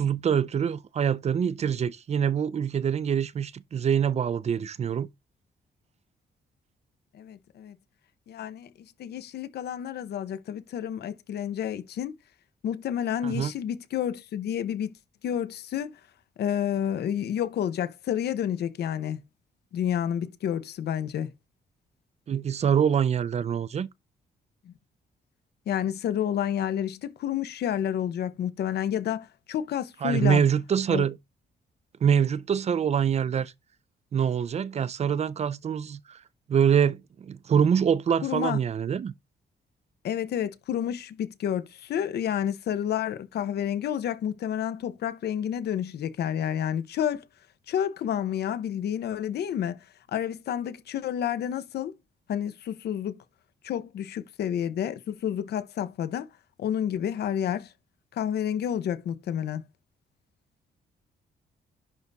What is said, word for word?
Susuzluktan ötürü hayatlarını yitirecek. Yine bu ülkelerin gelişmişlik düzeyine bağlı diye düşünüyorum. Evet, evet. Yani işte yeşillik alanlar azalacak. Tabii tarım etkileneceği için muhtemelen Hı hı. yeşil bitki örtüsü diye bir bitki örtüsü e, yok olacak. Sarıya dönecek yani dünyanın bitki örtüsü bence. Peki sarı olan yerler ne olacak? Yani sarı olan yerler işte kurumuş yerler olacak muhtemelen ya da çok az Hayır, suyla mevcutta e, sarı mevcutta sarı olan yerler ne olacak? Yani sarıdan kastımız böyle kurumuş otlar falan kuruma. yani, değil mi? Evet, evet, kurumuş bitki örtüsü yani sarılar kahverengi olacak muhtemelen toprak rengine dönüşecek her yer yani çöl çöl kıvamı ya bildiğin öyle değil mi? Arabistan'daki çöllerde nasıl hani susuzluk çok düşük seviyede susuzluk had safhada onun gibi her yer kahverengi olacak muhtemelen.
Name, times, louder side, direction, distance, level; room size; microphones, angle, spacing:
voice 1, 0.0-5.1 13.2-13.5 22.3-23.9 30.0-31.2 32.0-33.5 34.1-36.2 36.5-39.1, right 8 dB, 40° right, 0.5 m, -25 dB
voice 2, 7.1-7.8 8.3-8.7 9.0-12.1 12.6-14.9 15.2-16.0 16.4-19.2 19.7-21.3 24.6-24.7 25.7-30.4 30.9-31.1 38.2-38.6 40.0-47.2 47.7-49.8 50.1-51.9 52.3-53.2 53.6-56.3 56.6-57.7 58.1-59.6, left 9 dB, 75° left, 0.9 m, -30 dB
10.5 x 4.0 x 3.5 m
cardioid pair, 140°, 17 cm